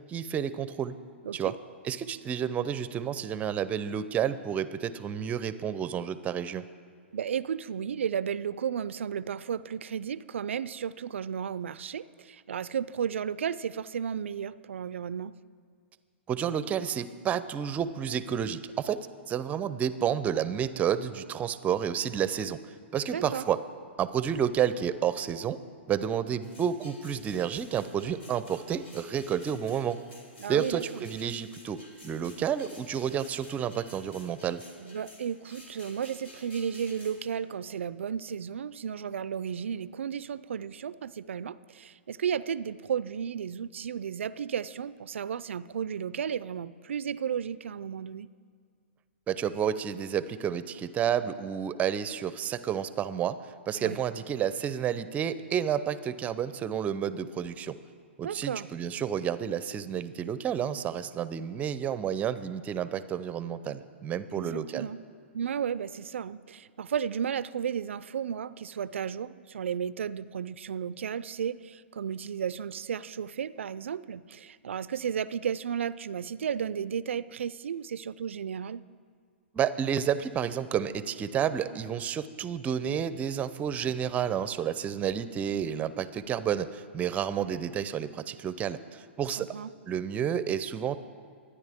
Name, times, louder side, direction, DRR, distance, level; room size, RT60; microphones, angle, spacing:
voice 1, 0.1-1.0 1.3-1.5 1.8-6.6 16.3-22.6 22.9-23.6 24.0-25.6 25.9-30.0 30.5-34.6 49.3-53.4 53.7-57.8 58.2-64.9 79.5-89.5 89.9-91.0, right 8 dB, 20° right, 14 dB, 0.6 m, -30 dB
voice 2, 7.1-15.3 23.1-23.4 30.4-31.0 34.8-48.3 53.8-54.0 58.2-58.7 64.3-65.0 65.3-78.8 89.4-89.7, right 8 dB, 75° right, 17 dB, 0.4 m, -33 dB
sound 1, 26.4-37.8, left 1 dB, 70° left, 3.5 m, -51 dB
24.5 x 10.0 x 3.6 m, 2.1 s
hypercardioid pair, 120°, 7 cm